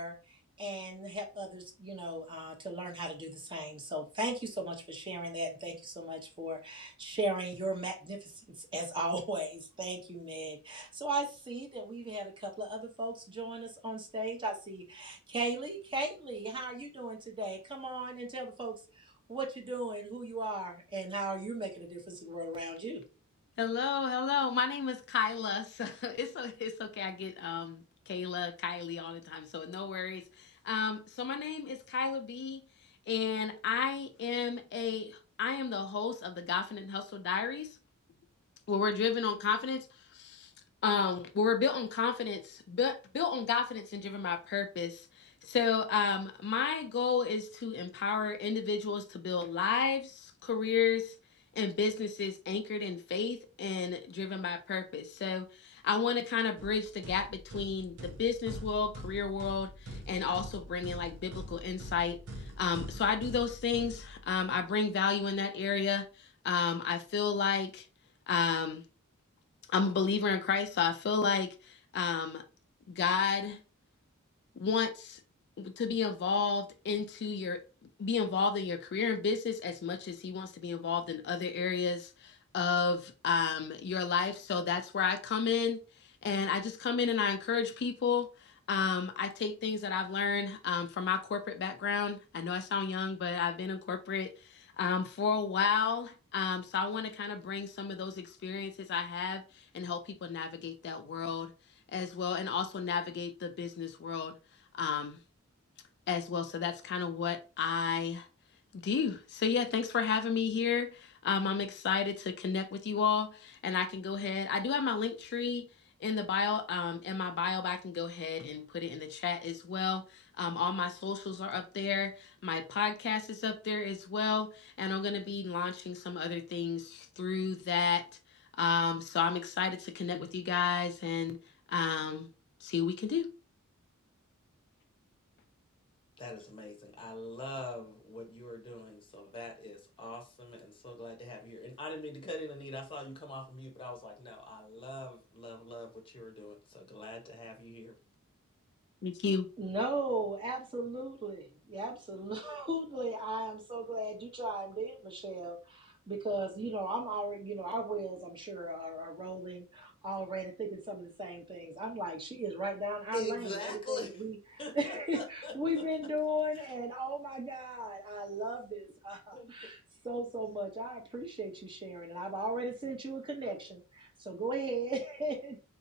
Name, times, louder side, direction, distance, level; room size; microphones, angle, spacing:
voice 1, 0.0-23.0 149.6-164.4 164.7-169.8 170.0-175.6, right 1 dB, 25° right, 0.8 m, -37 dB
voice 2, 23.6-32.6 33.1-37.7 38.7-39.9 40.1-40.5 40.8-51.1 51.6-62.2 62.6-67.8 68.3-68.8 69.7-72.4 72.9-73.6 74.6-75.2 75.6-77.6 78.0-85.8 86.2-99.4 99.7-101.5 101.9-104.4 104.7-105.2 106.1-108.3 108.7-115.7 116.0-128.0 128.6-131.4 131.7-132.3 132.6-133.3 149.0-149.5, left 6 dB, 50° left, 0.4 m, -32 dB
sound 1, 56.6-64.6, right 1 dB, 85° right, 0.8 m, -45 dB
voice 3, 136.2-148.0 163.1-164.2 164.6-165.8 166.5-166.7 169.3-169.7, left 2 dB, 25° left, 0.7 m, -43 dB
3.7 x 2.8 x 2.6 m
head